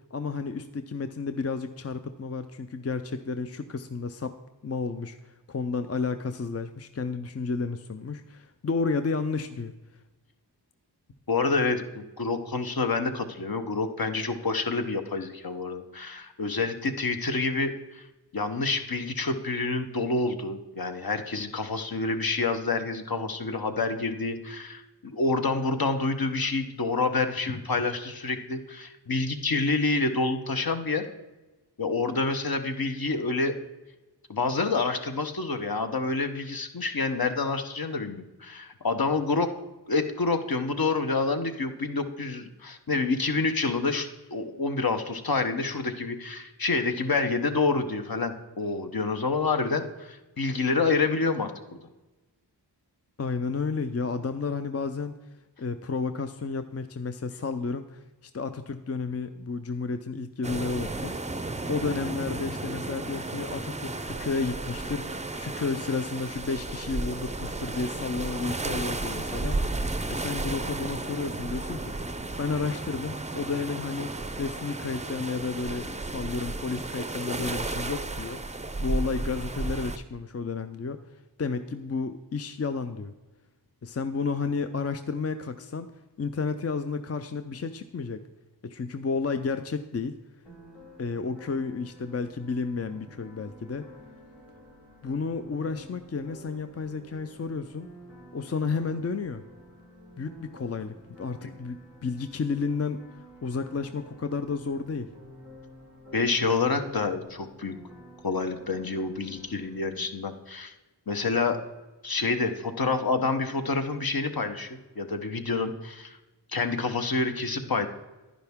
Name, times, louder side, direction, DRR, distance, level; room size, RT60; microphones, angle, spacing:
voice 1, 0.1-4.4 4.6-9.7 53.2-55.1 55.6-61.2 61.7-69.6 70.1-71.9 72.4-74.1 74.4-78.4 78.8-81.0 81.4-83.1 83.8-85.9 86.2-88.2 88.6-90.2 91.0-93.9 95.0-97.9 98.3-99.4 100.2-103.0 103.4-105.1, left 4 dB, 35° left, 9 dB, 0.5 m, -32 dB
voice 2, 11.3-18.0 18.3-31.0 31.8-33.6 34.3-39.5 39.9-51.5 101.4-101.5 106.1-107.7 108.2-110.7 111.1-111.6 112.0-116.2 116.5-117.9, left 3 dB, 55° left, 7 dB, 0.9 m, -28 dB
sound 1, 60.4-80.0, right 2 dB, 15° right, 0.5 m, -33 dB
sound 2, 90.4-110.0, equal, 75° left, 3.4 m, -51 dB
11.0 x 10.0 x 3.6 m, 1.1 s
wide cardioid pair, 55°, 42 cm